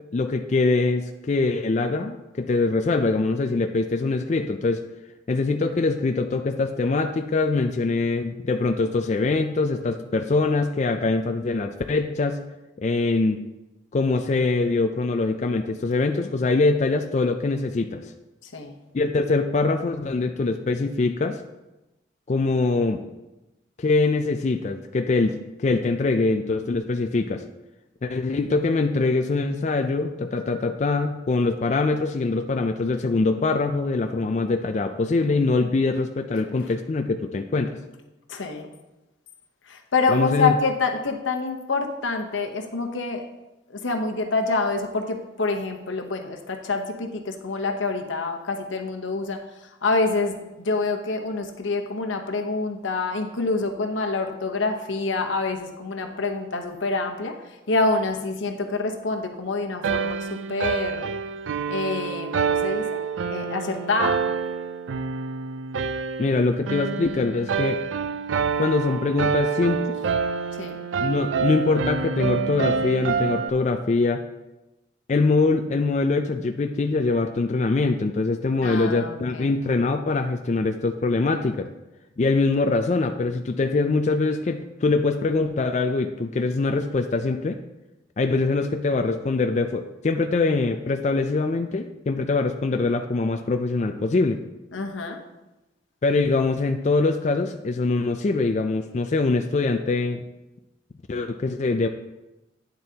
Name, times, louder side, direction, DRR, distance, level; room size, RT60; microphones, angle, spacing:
voice 1, 0.1-4.8 5.3-12.4 12.8-13.4 13.9-18.0 18.9-21.4 22.3-23.0 23.8-27.4 28.0-37.7 40.1-40.5 66.2-67.8 68.6-70.0 71.0-74.2 75.1-81.7 82.2-87.6 88.2-94.4 96.0-100.2 101.1-101.9, left 3 dB, 40° left, 6 dB, 0.3 m, -23 dB
voice 2, 18.4-18.8 38.3-38.7 39.7-43.2 43.7-57.4 57.7-61.1 61.7-63.1 63.3-64.2 70.6-70.8 78.6-79.5 94.7-95.2, left 3 dB, 90° left, 5 dB, 0.9 m, -27 dB
sound 1, 59.8-73.5, right 6 dB, 85° right, 0.4 m, -27 dB
9.6 x 7.7 x 2.8 m, 1.0 s
head